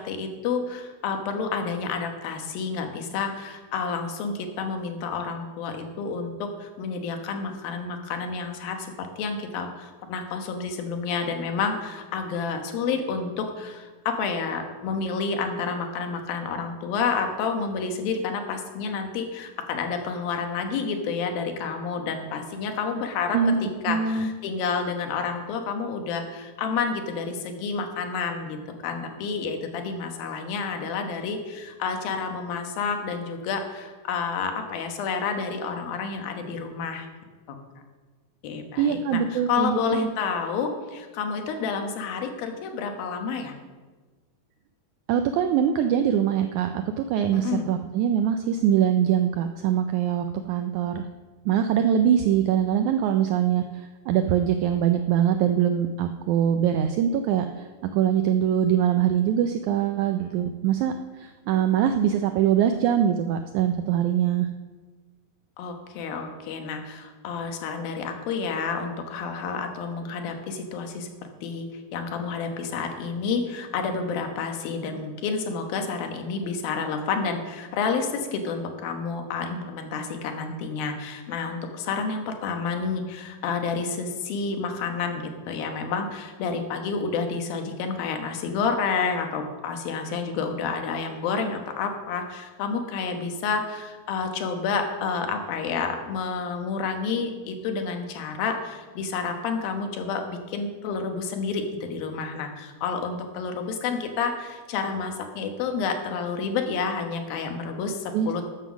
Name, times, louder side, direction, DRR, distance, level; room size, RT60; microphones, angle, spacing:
voice 1, 0.0-23.4 23.8-37.1 37.5-37.6 38.4-43.5 47.3-47.7 65.6-71.1 71.4-108.4, left 5 dB, 85° left, 5 dB, 3.0 m, -29 dB
voice 2, 23.9-24.3 38.8-40.1 45.1-51.1 51.5-57.7 57.9-64.5 108.1-108.4, right 9 dB, 85° right, 7 dB, 1.7 m, -23 dB
13.5 x 7.7 x 6.1 m, 1.3 s
omnidirectional pair, 4.1 m